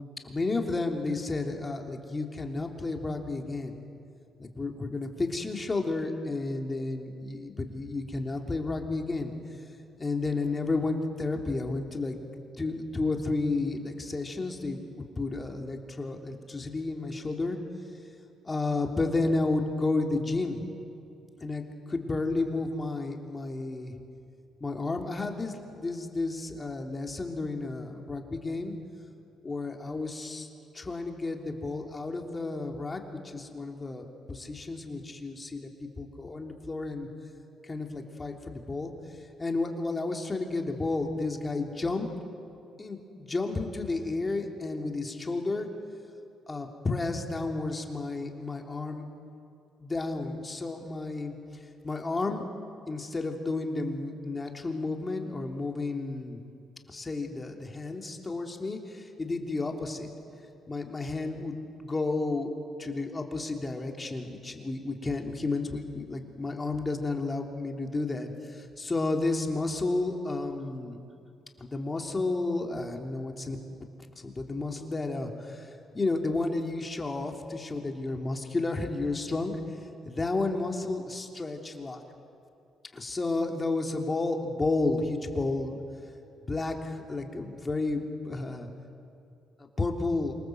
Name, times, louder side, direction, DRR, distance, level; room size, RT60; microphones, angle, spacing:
voice 1, 0.2-3.8 4.4-9.3 10.0-12.2 12.6-14.8 15.2-17.6 18.4-20.6 21.4-24.0 24.6-28.8 29.4-30.5 30.7-37.1 37.6-38.9 39.4-42.1 42.8-45.7 46.5-49.0 49.8-51.4 51.8-52.5 52.9-56.4 56.9-60.1 60.7-61.6 61.8-62.5 62.8-71.0 71.6-73.6 74.2-79.6 80.0-82.0 82.9-85.8 86.5-88.7 89.6-90.4, left 3 dB, 25° left, 2 dB, 3.2 m, -32 dB
27.0 x 26.0 x 7.9 m, 2.5 s
cardioid pair, 90°, 0 cm